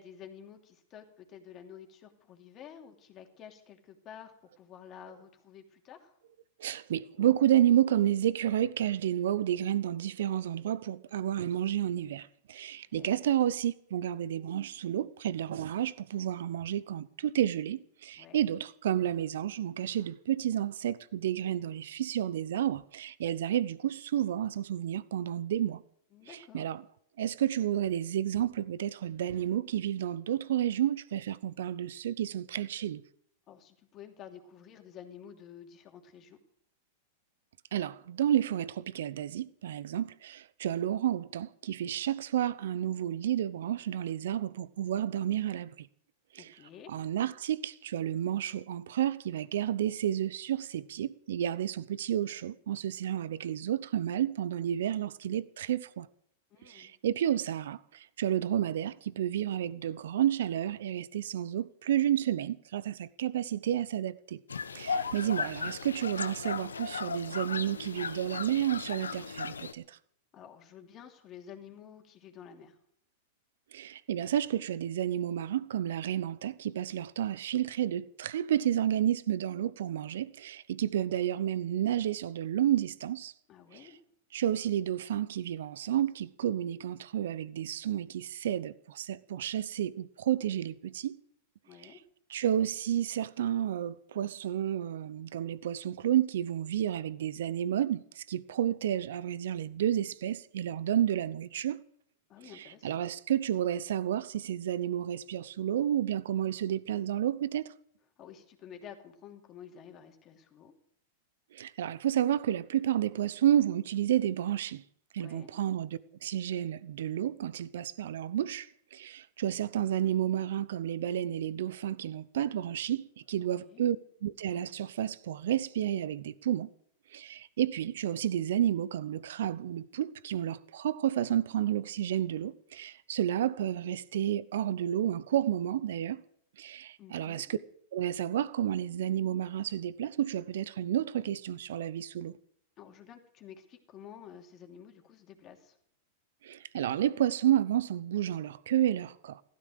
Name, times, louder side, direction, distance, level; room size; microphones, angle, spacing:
voice 1, 0.0-6.1 12.9-13.2 18.2-18.4 26.1-26.7 33.5-36.4 46.4-46.9 56.5-56.9 64.9-65.5 70.3-72.8 83.5-84.0 91.6-92.0 102.3-103.0 108.2-110.7 115.2-115.5 123.6-123.9 137.0-137.4 142.8-145.8, left 8 dB, 35° left, 2.9 m, -51 dB
voice 2, 6.6-25.8 26.5-26.8 27.2-33.0 37.7-45.9 46.3-46.5 46.9-56.1 56.6-64.4 64.7-70.0 73.7-83.3 84.3-91.2 92.3-101.8 102.6-107.7 111.5-114.8 115.1-124.0 124.2-126.7 127.1-136.2 136.6-137.6 137.9-142.4 146.4-149.4, right 11 dB, 70° right, 0.7 m, -31 dB
sound 1, 64.5-69.7, left 5 dB, 85° left, 0.9 m, -36 dB
16.0 x 13.5 x 6.6 m
hypercardioid pair, 100°, 0 cm